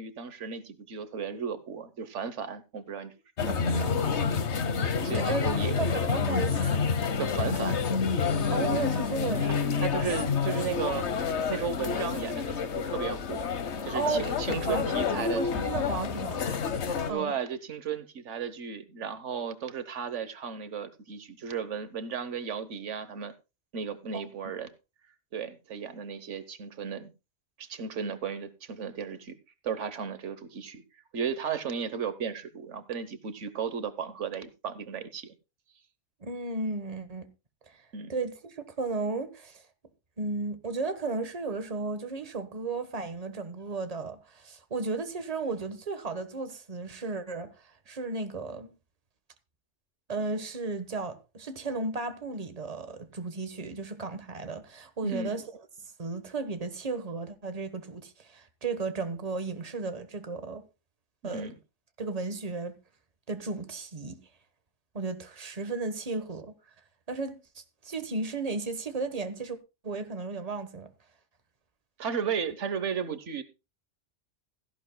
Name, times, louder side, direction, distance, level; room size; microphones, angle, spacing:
voice 1, 0.0-4.0 5.0-5.8 7.2-7.8 9.4-11.1 11.5-13.5 13.8-15.6 17.1-23.3 23.7-24.7 25.3-27.1 27.6-29.4 29.6-30.8 31.1-35.3 37.9-38.1 55.0-55.4 61.2-61.5 72.0-73.4, right 6 dB, 85° right, 1.4 m, -35 dB
sound 1, 3.4-17.1, left 5 dB, 75° left, 1.3 m, -28 dB
voice 2, 5.1-6.9 8.5-10.0 13.9-14.2 14.7-14.8 15.3-16.4 17.1-17.3 24.1-24.2 36.2-37.3 37.7-37.8 38.1-39.6 40.2-48.7 50.1-55.5 56.0-60.6 61.2-61.5 62.0-62.8 63.3-64.2 64.9-66.5 67.1-69.6 69.8-70.9, right 3 dB, 35° right, 1.3 m, -34 dB
16.5 x 14.5 x 2.2 m
omnidirectional pair, 1.2 m